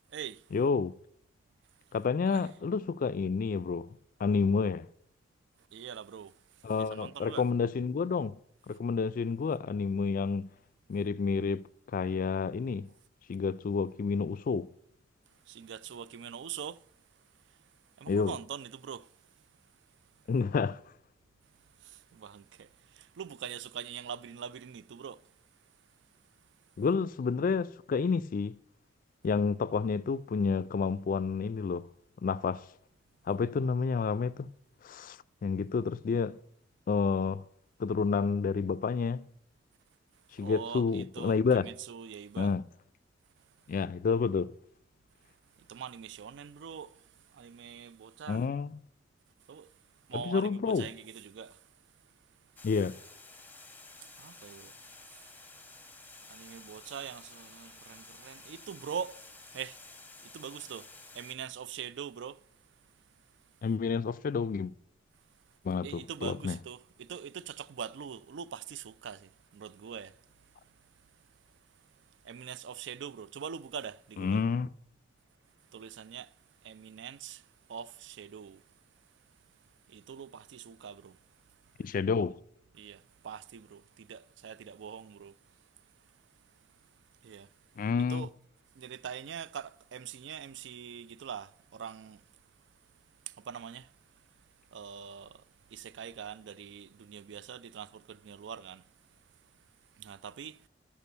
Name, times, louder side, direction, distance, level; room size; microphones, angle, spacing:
voice 1, 0.5-0.9 1.9-3.9 4.2-4.9 6.6-8.3 8.7-10.5 10.9-11.6 11.9-12.9 13.3-14.7 18.1-18.4 20.3-20.8 26.8-28.6 29.2-31.8 32.2-32.6 33.3-34.5 34.8-36.4 36.9-37.4 37.8-39.2 40.3-41.6 42.4-42.6 43.7-44.5 48.3-48.8 50.1-50.9 52.6-53.0 63.6-64.7 65.6-66.6 74.2-74.7 81.8-82.4 87.8-88.3, left 5 dB, 45° left, 0.3 m, -29 dB
voice 2, 5.7-6.3 6.9-7.4 15.5-16.8 18.0-19.1 21.8-22.7 23.0-25.2 40.4-42.5 45.7-46.9 47.3-48.4 49.5-49.7 50.1-51.6 54.2-54.7 56.3-59.2 59.5-59.8 60.2-60.9 61.1-62.4 65.8-70.1 72.2-74.4 75.7-76.3 76.6-77.4 77.7-78.6 79.9-81.2 82.7-85.3 87.2-87.5 88.1-88.3 88.8-92.2 93.5-93.9 94.7-95.4 95.7-98.8 100.0-100.6, right 7 dB, 70° right, 0.4 m, -43 dB
Water, 52.6-61.4, left 3 dB, 10° left, 0.8 m, -52 dB
12.5 x 5.0 x 6.8 m
head